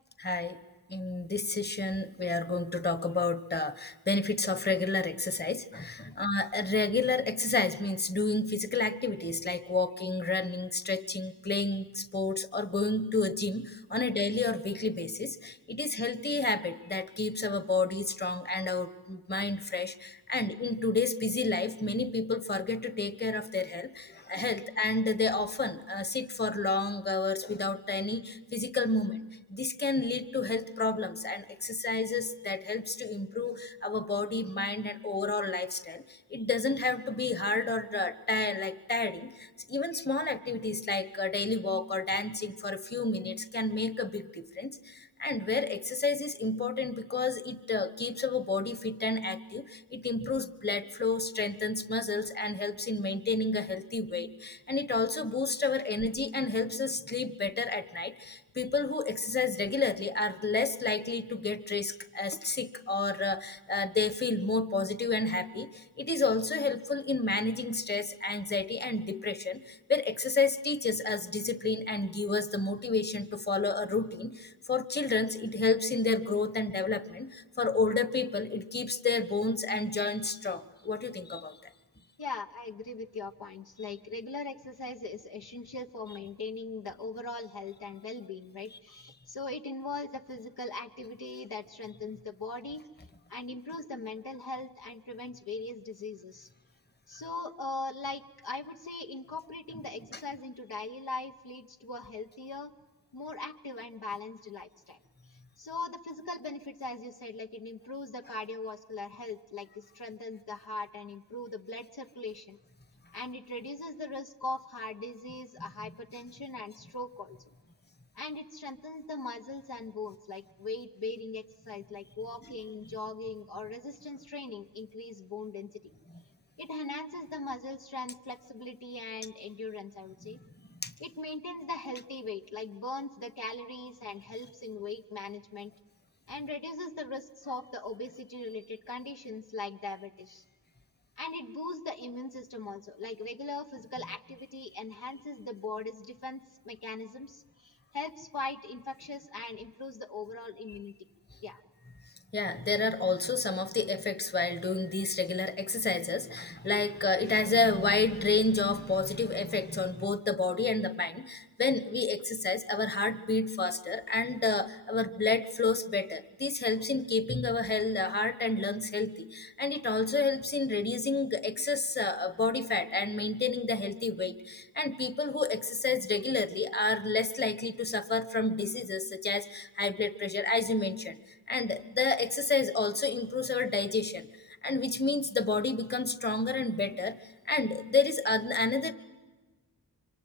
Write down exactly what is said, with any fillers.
Hi, in this session, we are going to talk about uh, benefits of regular exercise. Uh, regular exercise means doing physical activities like walking, running, stretching, playing sports, or going to a gym on a daily or weekly basis. It is healthy habit that keeps our body strong and our mind fresh. And in today's busy life, many people forget to take care of their health, health, and they often uh, sit for long hours without any physical movement. This can lead to health problems, and exercises that helps to improve our body, mind, and overall lifestyle. It doesn't have to be hard or uh, ti- like tiring. Even small activities like a daily walk or dancing for a few minutes can make a big difference. And where exercise is important because it uh, keeps our body fit and active, it improves blood flow, strengthens muscles, and helps in maintaining a healthy weight. And it also boosts our energy and helps us sleep better at night. People who exercise regularly are less likely to get risk as sick, or uh, uh, they feel more positive and happy. It is also helpful in managing stress, anxiety, and depression, where exercise teaches us discipline and give us the motivation to follow a routine. For children, it helps in their growth and development. For older people, it keeps their bones and joints strong. What do you think about that? Yeah, I agree with your points. Like regular exercise is essential for maintaining the overall health and well being, right? So it involves the physical activity that strengthens the body and improves the mental health and prevents various diseases. So, uh, like I would say, incorporating the exercise into daily life leads to a healthier, more active, and balanced lifestyle. So, the physical benefits, as you said, like it improves the cardiovascular health, like it strengthens the heart and improve the blood circulation, and it reduces the risk of heart disease, uh, hypertension, and stroke also. And it strengthens the muscles and bones, like weight bearing exercise, like walking, jogging, or resistance training, increase bone density. It enhances the muscle strength, flexibility, and endurance, I would say. It maintains the healthy weight, like burns the calories and helps in weight management, and reduces the risks of the obesity related conditions like diabetes. And it boosts the immune system also, like regular physical activity enhances the body's defense mechanisms, helps fight infectious, and improves the overall immunity. Yeah. Yeah, there are also some of the effects while doing these regular exercises. Like uh, it has a wide range of positive effects on both the body and the mind. When we exercise, our heart beat faster and uh, our blood flows better. This helps in keeping our health, uh, heart and lungs healthy, and it also helps in reducing excess uh, body fat and maintaining the healthy weight. And people who exercise regularly are less likely to suffer from diseases such as high blood pressure, as you mentioned. And the exercise also improves our digestion, and which means the body becomes stronger and better. And there is an- another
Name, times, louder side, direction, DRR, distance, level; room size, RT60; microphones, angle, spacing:
voice 1, 0.2-0.6 0.9-29.2 29.5-81.6 130.8-130.9 152.3-181.2 181.5-187.2 187.5-188.9, left 3 dB, 25° left, 12 dB, 1.5 m, -30 dB
voice 2, 82.2-92.8 93.3-96.5 97.1-102.7 103.1-105.0 105.6-112.6 113.1-117.4 118.1-125.7 126.6-130.4 131.0-135.7 136.3-140.4 141.2-150.9 151.4-151.6, left 3 dB, 60° left, 4 dB, 1.2 m, -40 dB
26.0 x 25.5 x 9.0 m, 1.2 s
wide cardioid pair, 70°, 42 cm